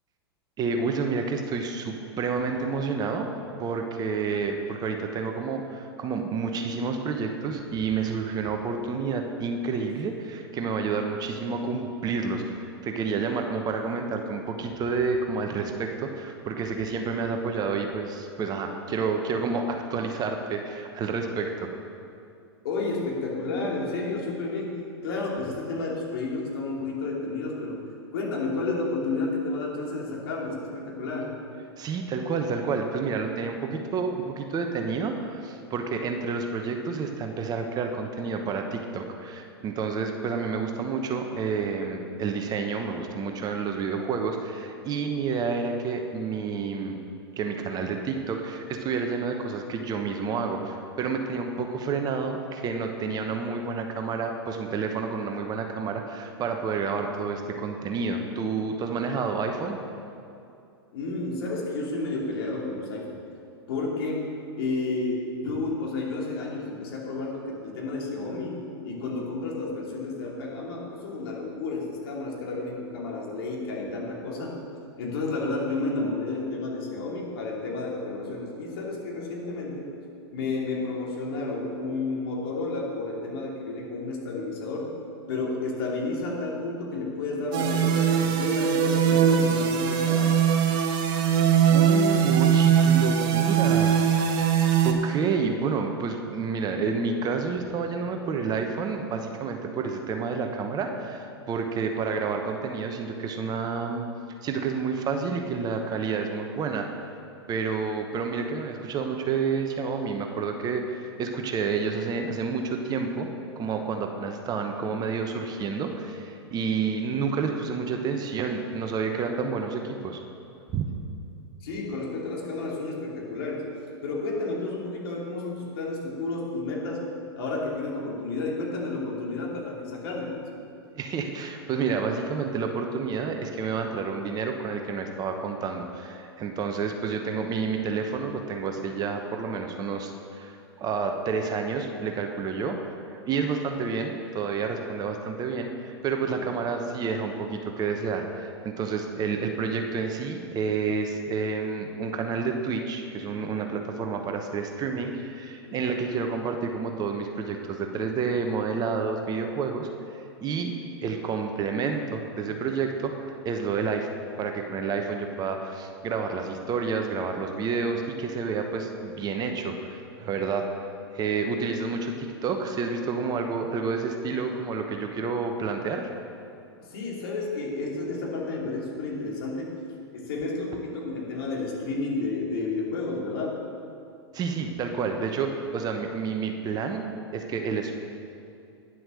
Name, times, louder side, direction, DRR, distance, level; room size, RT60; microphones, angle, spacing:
voice 1, 0.6-3.3 3.6-21.7 31.8-47.0 47.4-59.8 91.7-94.0 94.8-104.1 104.4-106.9 107.5-113.3 113.6-120.2 120.7-120.9 131.0-142.8 143.3-160.7 161.0-164.1 164.4-170.7 171.1-176.1 184.3-187.1 187.3-187.9, right 5 dB, 30° right, 4 dB, 1.0 m, -29 dB
voice 2, 22.6-24.8 25.0-27.8 28.1-31.3 60.9-63.2 63.7-64.2 64.6-74.6 75.0-79.9 80.3-84.9 85.3-90.3 121.6-123.7 124.0-127.1 127.3-130.3 146.2-146.4 155.7-156.0 176.9-179.7 180.1-183.6, left 3 dB, 60° left, -2 dB, 2.7 m, -31 dB
sound 1, 87.5-94.9, right 8 dB, 50° right, 1.2 m, -21 dB
10.0 x 7.7 x 6.4 m, 2.5 s
hypercardioid pair, 100°, 14 cm